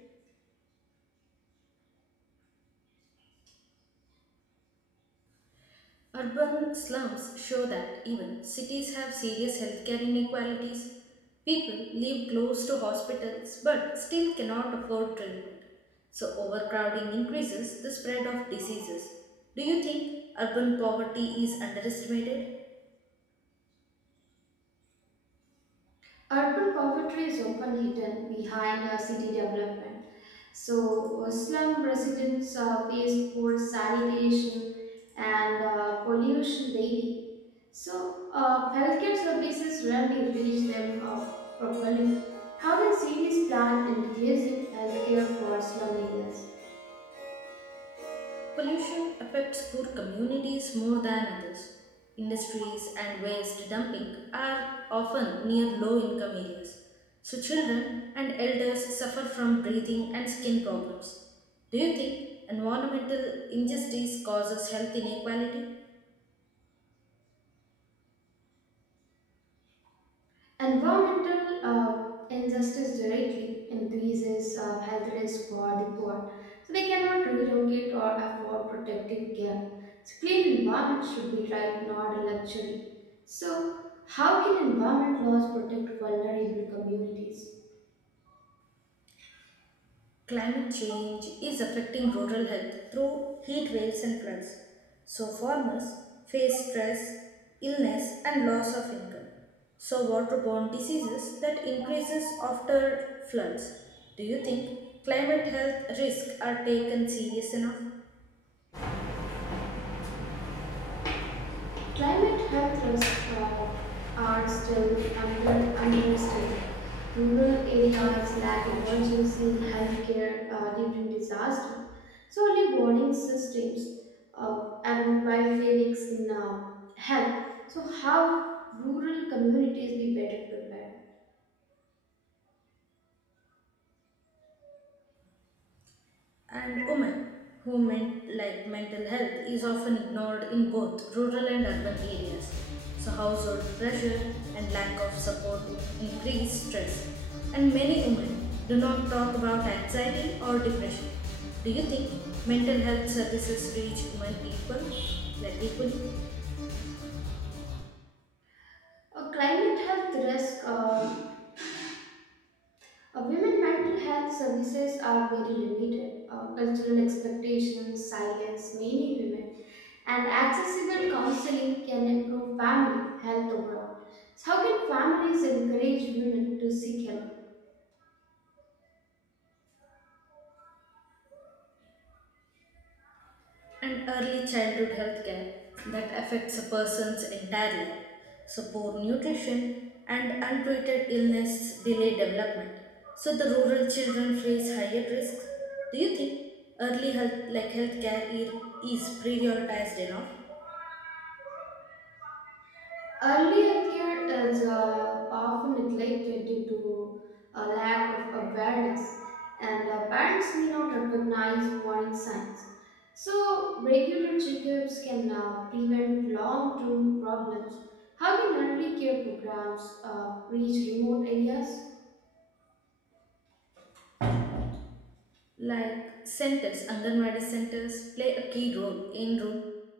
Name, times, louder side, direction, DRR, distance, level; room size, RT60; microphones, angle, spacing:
voice 1, 6.1-10.9 11.5-15.6 16.1-19.1 19.6-20.1 20.3-22.5 48.6-51.7 52.2-56.7 57.2-61.1 61.7-62.2 62.5-65.7 90.3-94.5 95.1-95.9 96.3-97.1 97.6-99.3 99.8-104.7 105.0-107.8 136.5-137.2 137.6-142.5 143.0-144.3 144.5-145.6 146.0-147.0 147.5-151.1 151.6-152.1 152.4-156.0 183.8-185.5 185.8-187.9 188.5-189.7 190.1-192.7 193.2-195.3 195.9-196.2 196.8-198.6 198.8-200.3 225.6-226.0 226.2-229.5, right 2 dB, 10° right, 0 dB, 0.4 m, -31 dB
voice 2, 26.3-34.8 35.2-37.2 37.7-41.3 41.6-42.2 42.6-46.4 52.3-52.7 55.5-55.7 70.6-79.6 80.1-82.8 83.3-83.7 84.1-87.4 89.2-89.3 90.4-90.5 92.0-92.1 101.0-101.1 101.8-101.9 102.2-102.3 110.2-110.4 112.0-113.7 114.2-121.8 122.0-123.9 124.3-126.6 127.0-127.4 127.7-128.4 128.7-130.9 134.6-134.7 136.7-136.9 153.9-154.0 158.6-158.7 159.1-161.3 161.6-162.0 163.1-177.3 180.3-180.4 181.3-181.4 183.6-183.9 185.8-186.2 188.4-188.5 193.0-193.2 194.6-194.7 195.5-195.9 198.5-199.1 200.5-201.8 202.2-202.4 202.7-207.1 207.5-212.7 213.2-217.7 218.2-221.8 224.2-224.8 225.7-225.8, right 2 dB, 70° right, -1 dB, 0.6 m, -29 dB
Harp, 40.3-52.5, right 3 dB, 50° right, 1.1 m, -43 dB
sound 1, 108.7-120.0, left 1 dB, 20° left, 0.8 m, -35 dB
sound 2, 141.6-157.8, left 2 dB, 50° left, 1.0 m, -37 dB
2.5 x 2.3 x 3.1 m, 1.2 s
cardioid pair, 90°, 20 cm